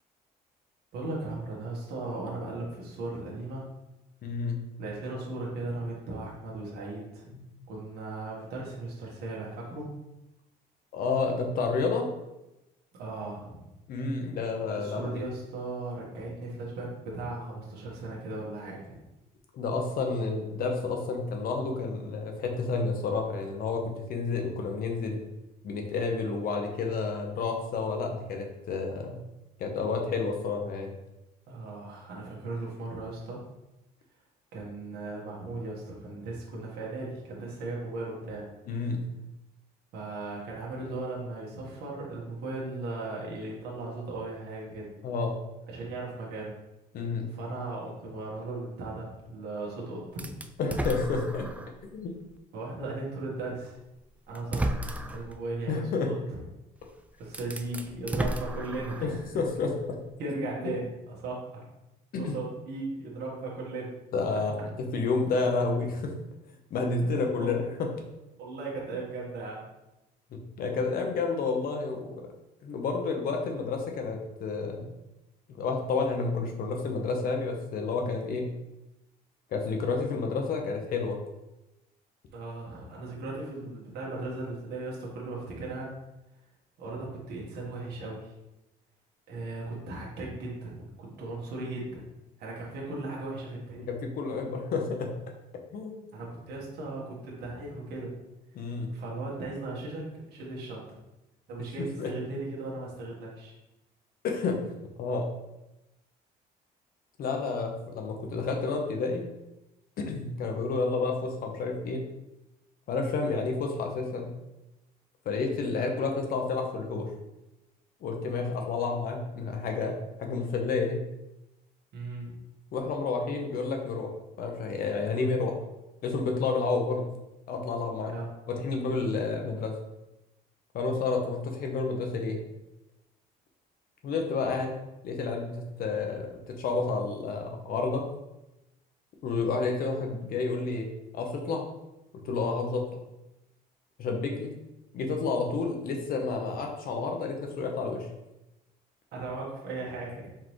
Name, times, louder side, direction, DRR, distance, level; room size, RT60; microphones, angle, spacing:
voice 1, 0.9-3.7 4.8-7.3 7.7-9.9 12.9-13.6 14.7-19.0 31.5-33.4 34.5-38.5 39.9-44.9 45.7-46.5 47.3-50.3 52.5-53.8 54.3-56.4 57.2-59.3 60.2-61.7 62.2-63.9 67.0-67.6 68.4-69.7 82.3-85.9 86.8-88.3 89.3-92.0 92.4-93.9 96.1-98.1 98.9-100.8 101.5-103.5 121.9-122.3 128.1-128.3 149.1-150.3, right 2 dB, 70° right, -4 dB, 1.5 m, -37 dB
voice 2, 4.2-4.6 10.9-12.1 13.9-15.2 19.5-25.2 25.6-29.2 29.6-30.9 38.7-39.0 45.0-45.4 46.9-47.3 50.6-51.5 51.9-52.1 55.7-56.1 59.0-59.7 62.1-62.3 64.1-66.1 66.7-67.9 70.3-72.2 72.6-74.9 75.5-78.5 79.5-81.2 93.9-95.1 95.7-96.0 98.6-98.9 102.0-102.1 104.2-104.6 105.0-105.2 107.2-109.2 110.0-112.0 112.9-114.3 115.2-117.1 118.0-121.0 122.7-124.1 124.4-125.5 126.0-127.1 127.5-128.1 128.5-129.7 130.7-132.4 134.0-134.7 135.0-138.0 139.2-140.9 141.1-141.6 142.1-142.8 144.0-144.5 144.9-148.1, left 4 dB, 60° left, 2 dB, 0.9 m, -30 dB
sound 1, 50.2-51.8 52.4-52.5 53.7-53.8 54.3-55.3 56.8-56.9 57.2-59.2, right 1 dB, 10° right, 0.3 m, -33 dB
4.5 x 3.7 x 3.1 m, 0.95 s
cardioid pair, 110°, 17 cm